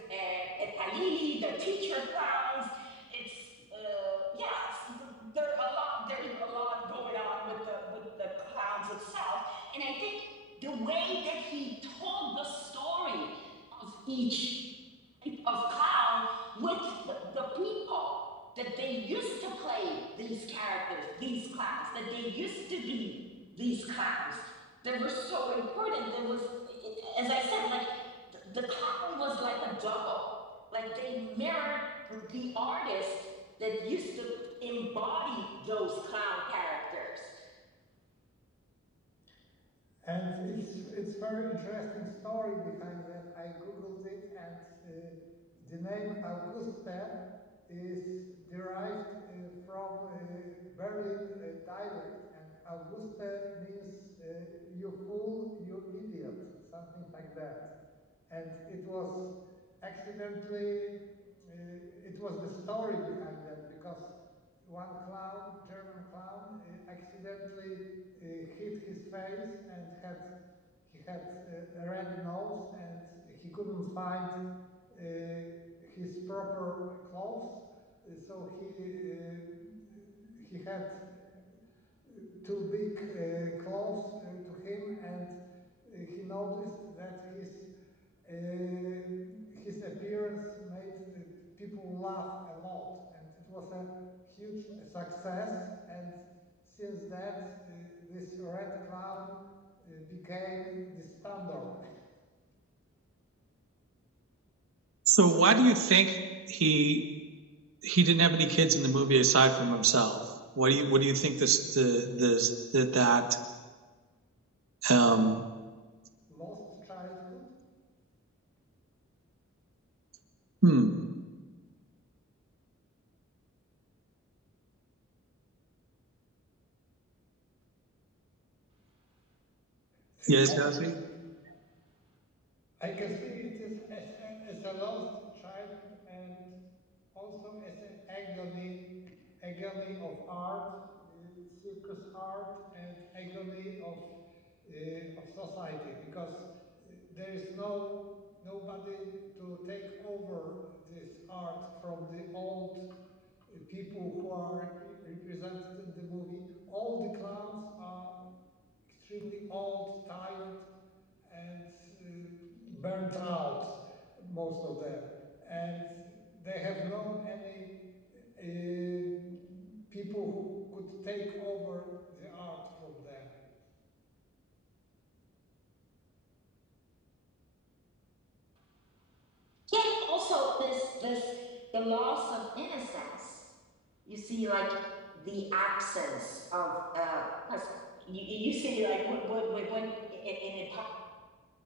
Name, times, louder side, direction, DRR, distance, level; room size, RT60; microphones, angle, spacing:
voice 1, 0.1-10.1 10.6-14.5 15.2-18.1 18.6-23.1 23.5-24.4 24.8-28.0 28.5-30.3 30.7-31.8 32.2-33.2 33.6-34.3 34.6-37.5 179.7-183.4 184.1-184.6 185.1-187.2 187.5-187.7 188.1-190.8, right 1 dB, 30° right, -3 dB, 3.5 m, -35 dB
voice 2, 40.0-45.1 45.5-47.1 47.7-56.3 56.7-57.6 58.3-59.3 59.8-64.1 64.6-67.8 68.1-70.2 70.9-74.3 74.9-77.5 78.0-81.6 82.0-85.3 85.8-87.6 88.2-91.3 91.6-92.9 93.1-93.9 94.3-95.6 95.9-96.1 96.7-99.4 99.8-101.9 116.3-117.5 130.2-130.6 132.8-136.4 137.1-138.8 139.4-140.6 140.9-144.0 144.6-146.4 146.8-148.0 148.3-149.1 149.4-152.8 153.5-156.4 156.7-158.3 159.0-160.5 161.2-165.1 165.4-167.7 168.1-170.5 170.7-173.4, equal, 10° left, -2 dB, 6.8 m, -42 dB
voice 3, 105.1-107.1 107.8-110.2 110.6-113.3 114.8-115.4 120.6-121.0 130.3-130.9, right 3 dB, 85° right, 7 dB, 1.8 m, -25 dB
25.5 x 22.5 x 5.7 m, 1.4 s
head